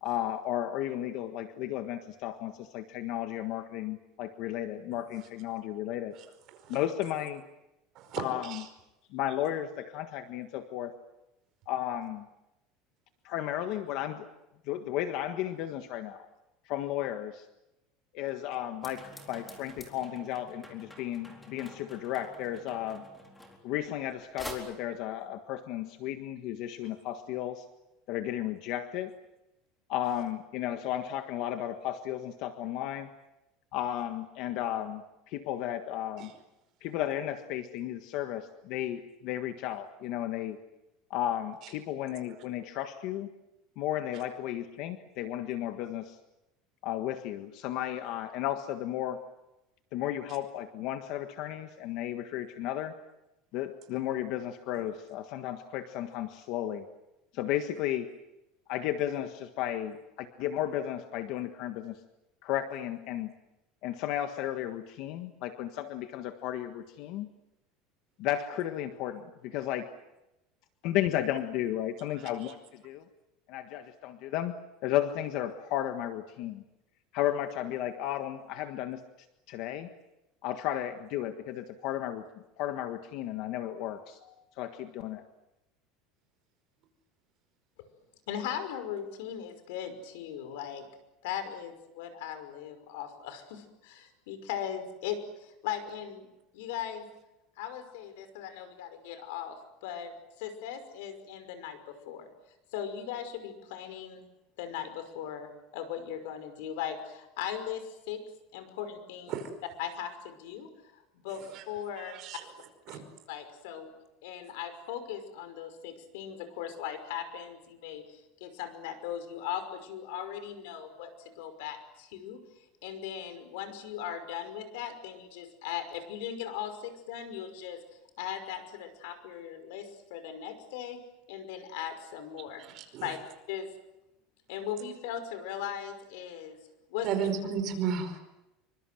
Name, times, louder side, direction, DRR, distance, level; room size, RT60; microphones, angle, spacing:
voice 1, 0.0-6.1 6.7-7.4 8.1-8.6 9.1-11.0 11.7-12.2 13.2-14.3 14.7-16.3 16.6-17.4 18.1-23.0 23.6-27.6 28.1-29.1 29.9-33.1 33.7-36.3 36.8-40.6 41.1-43.3 43.8-46.2 46.8-49.2 49.9-53.0 53.5-56.8 57.3-58.1 58.7-62.0 62.4-63.3 63.8-67.3 68.2-69.9 70.8-73.0 73.5-74.5 74.8-76.6 77.1-79.0 79.5-79.9 80.4-82.3 82.6-85.2, left 12 dB, 50° left, 8 dB, 1.5 m, -34 dB
sound 1, 18.8-24.1 24.4-24.5, left 1 dB, 5° left, 4.2 m, -48 dB
voice 2, 88.3-90.9 91.2-96.3 96.5-97.1 97.6-102.3 102.7-104.2 104.6-108.2 108.5-109.4 109.8-112.2 112.9-113.0 113.3-113.9 114.2-122.4 122.8-127.8 128.2-131.0 131.3-132.6 133.0-133.2 133.5-133.7 134.5-136.6 136.9-137.1, left 9 dB, 75° left, 10 dB, 5.6 m, -38 dB
voice 3, 132.7-133.1 137.0-138.2, right 7 dB, 40° right, 7 dB, 5.1 m, -32 dB
27.5 x 25.0 x 7.8 m, 0.94 s
cardioid pair, 175°, 0 cm